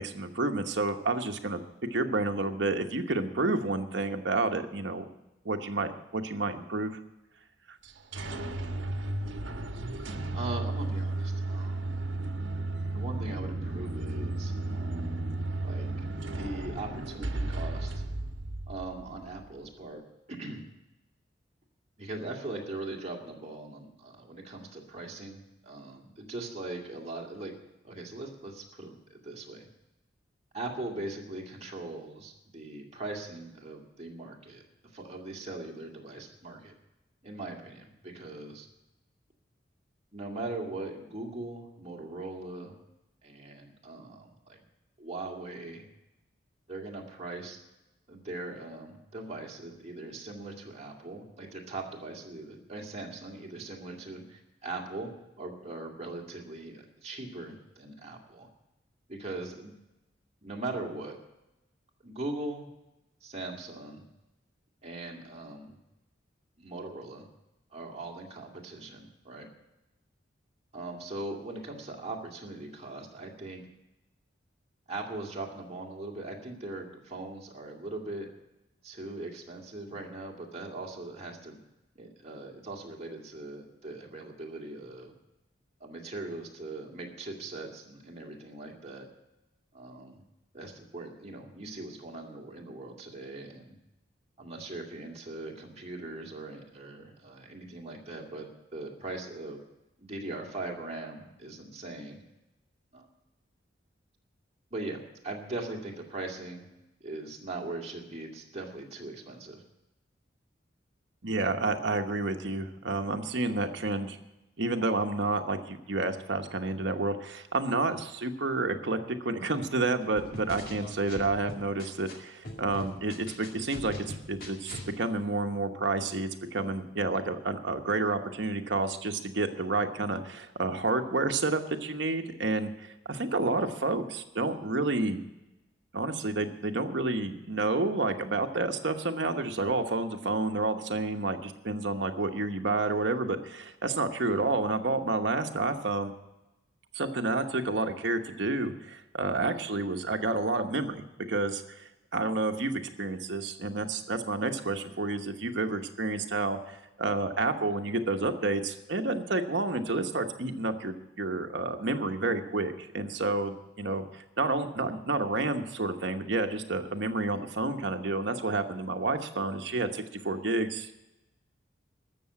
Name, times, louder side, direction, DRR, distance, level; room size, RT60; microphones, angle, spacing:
voice 1, 0.0-1.6 1.9-5.0 5.4-7.0 111.2-114.2 114.6-135.2 135.9-146.1 146.9-151.8 152.1-170.9, right 2 dB, 70° right, 5 dB, 1.1 m, -30 dB
sound 1, 7.8-19.5, right 2 dB, 90° right, 1.1 m, -34 dB
voice 2, 10.3-12.0 12.9-15.2 15.6-15.9 16.2-18.0 18.7-20.0 20.3-20.7 22.0-27.5 27.8-29.7 30.5-34.6 34.9-36.7 37.2-38.7 40.1-42.8 43.2-44.6 45.0-45.9 46.7-47.6 48.1-55.1 55.4-58.5 59.1-59.7 60.4-61.2 62.0-62.7 63.2-64.0 64.8-65.8 66.6-67.3 67.7-69.5 70.7-73.7 74.9-78.3 78.8-81.6 82.0-85.1 85.8-89.1 89.7-90.2 90.5-93.8 94.4-99.6 100.0-102.2 102.9-103.1 104.7-106.7 107.0-109.6, right 2 dB, 35° right, 0 dB, 2.3 m, -40 dB
sound 2, 120.2-122.1 122.4-124.9, left 1 dB, 50° left, 2.4 m, -41 dB
13.5 x 7.0 x 9.8 m, 0.94 s
head